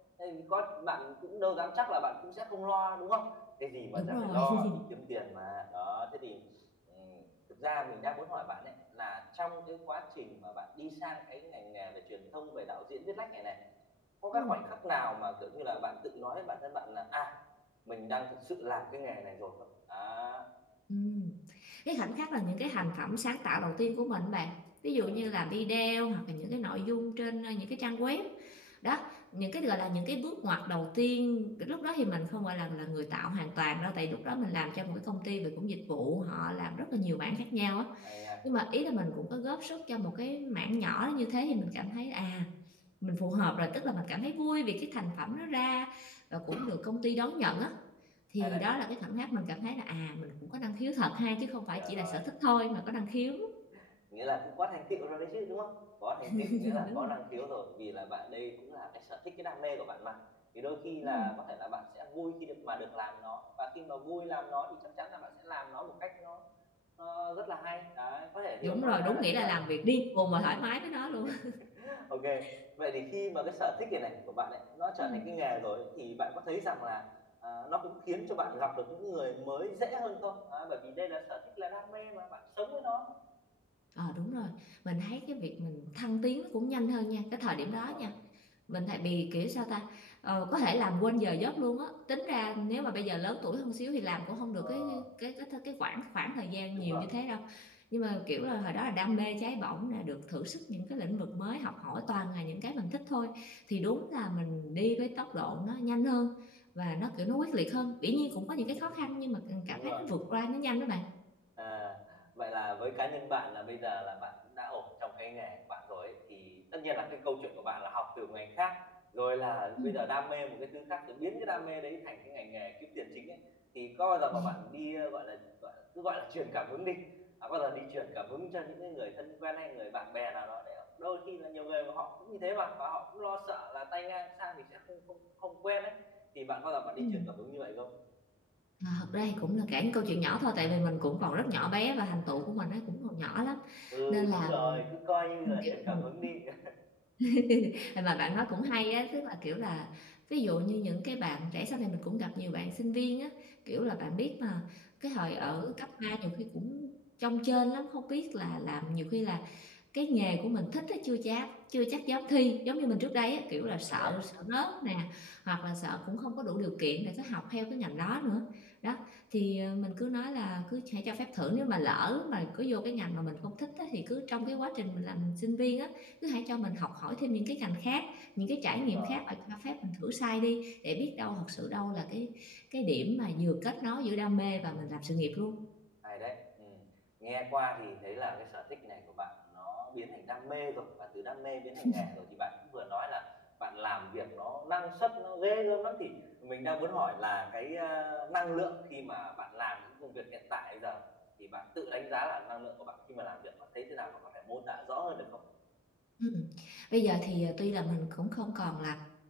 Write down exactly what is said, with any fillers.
Tại vì có bạn cũng đâu dám chắc là bạn cũng sẽ không lo, đúng không? Cái gì mà Đúng chẳng phải rồi. lo, đi kiếm tiền mà. Đó, thế thì, ừm, thực ra mình đang muốn hỏi bạn ấy, là trong cái quá trình mà bạn đi sang cái ngành nghề về truyền thông, về đạo diễn, viết lách này này, có cái Ừm. khoảnh khắc nào mà, kiểu như là, bạn tự nói với bản thân bạn là "À, mình đang thực sự làm cái nghề này rồi" không? Á. Ừm, cái khoảnh khắc là những cái thành phẩm sáng tạo đầu tiên của mình á bạn, ví dụ như Ừm. là video hoặc là những cái nội dung trên, ơ, những cái trang web. Đó, những cái, gọi là, những cái bước ngoặt đầu tiên, lúc đó thì mình không gọi là là người tạo hoàn toàn đâu, tại lúc đó mình làm cho một cái công ty về cũng dịch vụ, họ làm rất là nhiều mảng khác nhau á. Hay Nhưng ha. mà ý là mình cũng có góp sức cho một cái mảng nhỏ như thế thì mình cảm thấy, à, mình phù hợp rồi, tức là mình cảm thấy vui vì cái thành phẩm nó ra và cũng được công ty đón nhận á. Hay Thì đó đấy. là cái khoảnh khắc mình cảm thấy là, à, mình cũng có năng khiếu thật ha, chứ không phải Hiểu chỉ là sở rồi. thích thôi mà có năng khiếu. Nghĩa là cũng có thành tựu rồi đấy chứ, đúng không? Có thành tựu nghĩa là Đúng có rồi. năng khiếu rồi, vì là bạn đây cũng là cái sở thích, cái đam mê của bạn mà. Thì đôi khi là Ừm. có thể là bạn sẽ vui khi được mà được làm nó, và khi mà vui làm nó thì chắc chắn là bạn sẽ làm nó một cách nó nó rất là hay. Đấy, có thể hiểu Đúng nôm rồi, na đúng là nghĩa như là vậy. làm việc điên cuồng và thoải mái với nó luôn. Ô kê. Vậy thì khi mà cái sở thích này này của bạn ấy, nó trở thành Ừm. cái nghề rồi ấy, thì bạn có thấy rằng là, à, nó cũng khiến cho bạn gặp được những người mới dễ hơn không? Á, bởi vì đây là sở thích, là đam mê mà, bạn sống với nó. Ờ, đúng rồi, mình thấy cái việc mình thăng tiến nó cũng nhanh hơn nha, cái thời điểm Đúng đó rồi. nha. Mình tại vì, kiểu, sao ta, ờ, có thể làm quên giờ giấc luôn á. Tính ra nếu mà bây giờ lớn tuổi hơn xíu thì làm cũng hông được cái Ờ. cái cái th cái khoảng khoảng thời gian Đúng nhiều như rồi. thế đâu. Nhưng mà, kiểu là, hồi đó là đam mê cháy bỏng nè, được thử sức những cái lĩnh vực mới, học hỏi toàn là những cái mình thích thôi, thì đúng là mình đi với tốc độ nó nhanh hơn và nó, kiểu, nó quyết liệt hơn. Dĩ nhiên cũng có những cái khó khăn nhưng mà, ừm, cảm Đúng thấy nó rồi. vượt qua nó nhanh đó bạn. À, vậy là với cá nhân bạn là bây giờ là bạn cũng đã ổn trong cái nghề của bạn rồi ấy, thì tất nhiên là cái câu chuyện của bạn là học từ một ngành khác, rồi là bây Ừm. giờ đam mê một cái thứ khác, rồi biến cái đam mê đấy thành cái ngành nghề kiếm tiền chính ấy, thì có bao giờ mà bạn đi, ơ, gọi là, gọi là, cứ gọi là truyền cảm hứng đi, à, có bao giờ đi truyền cảm hứng cho những cái người thân quen hay người bạn bè nào đó để đôi khi là nhiều người mà họ cũng như thế mà, và họ cũng lo sợ là tay ngang sang thì sẽ không không không quen ấy, thì bạn bao giờ bạn đi truyền Ừm. cảm hứng như vậy không? Ờ, thật ra thì cũng là kể những câu chuyện nhỏ thôi, tại vì mình cũng còn rất nhỏ bé và thành tựu của mình á cũng còn nhỏ lắm, nên Ừ, đúng là, rồi, cứ coi như ừm, là kiểu, truyền cảm ừm hứng đi. mà bạn nói cũng hay á, tức là, kiểu là, ví dụ như những cái bạn trẻ sau này mình cũng gặp nhiều bạn sinh viên á, kiểu là, bạn biết mà, cái thời ở cấp ba nhiều khi cũng chông chênh lắm, không biết là làm nhiều khi là cái nghề của mình thích á chưa chát chưa chắc dám thi. Giống như mình trước đây á, kiểu là, Hay sợ sợ đấy. rớt nè, hoặc là sợ cũng không có đủ điều kiện để có học theo cái ngành đó nữa. Đó, thì, ờ, mình cứ nói là cứ hãy cho phép thử, nếu mà lỡ mà có vô cái ngành mà mình không thích á, thì cứ trong cái quá trình mình làm sinh viên á, cứ hãy cho mình học hỏi thêm những cái ngành khác, những cái trải Đúng nghiệm khác rồi. và cho phép mình thử sai đi, để biết đâu thật sự đâu là cái cái điểm mà vừa kết nối giữa đam mê và mình làm sự nghiệp luôn. Hay đấy, ừm. Nghe qua thì thấy là cái sở thích này của bạn nó biến thành đam mê rồi, và từ đam mê biến thành nghề rồi, thì bạn cũng vừa nói là bạn làm việc nó năng suất, nó ghê gớm lắm. Thì mình đang muốn hỏi là cái, a, năng lượng khi mà bạn làm những công việc hiện tại bây giờ, thì bạn tự đánh giá là năng lượng của bạn khi mà làm việc bạn thấy thế nào? Bạn có thể mô tả rõ hơn được không? Ừm, bây giờ thì, ờ, tuy là mình cũng không còn là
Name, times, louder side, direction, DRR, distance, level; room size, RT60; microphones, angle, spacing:
voice 1, 0.2-6.4 6.9-13.6 14.2-17.3 17.9-19.5 19.9-20.5 25.0-25.3 38.0-38.4 46.5-46.7 48.4-48.6 51.7-52.2 53.7-55.7 56.0-60.2 60.5-66.4 67.0-69.5 71.2-71.3 71.7-72.5 72.8-77.0 77.4-83.2 87.7-88.2 94.5-95.0 96.7-97.1 109.6-110.0 111.6-118.8 119.1-123.4 123.7-127.0 127.4-136.0 136.3-137.9 143.9-146.5 147.8-147.9 148.3-148.4 155.2-155.7 163.9-164.1 178.8-179.2 186.0-186.8 187.2-193.3 193.6-196.1 196.4-201.0 201.4-205.2, left 2 dB, 20° right, -1 dB, 3.3 m, -39 dB
voice 2, 3.9-4.7 14.3-14.5 20.9-24.5 24.8-42.5 43.0-47.8 48.3-53.5 56.3-57.1 61.0-61.3 68.6-71.5 75.0-75.2 84.0-88.1 88.7-111.0 119.8-120.0 124.3-124.5 137.0-137.2 138.8-144.8 145.5-146.0 147.2-156.9 157.2-185.6 191.8-192.1 206.2-208.9, left 2 dB, 45° left, 1 dB, 1.2 m, -34 dB
21.5 x 11.0 x 3.2 m, 0.95 s
head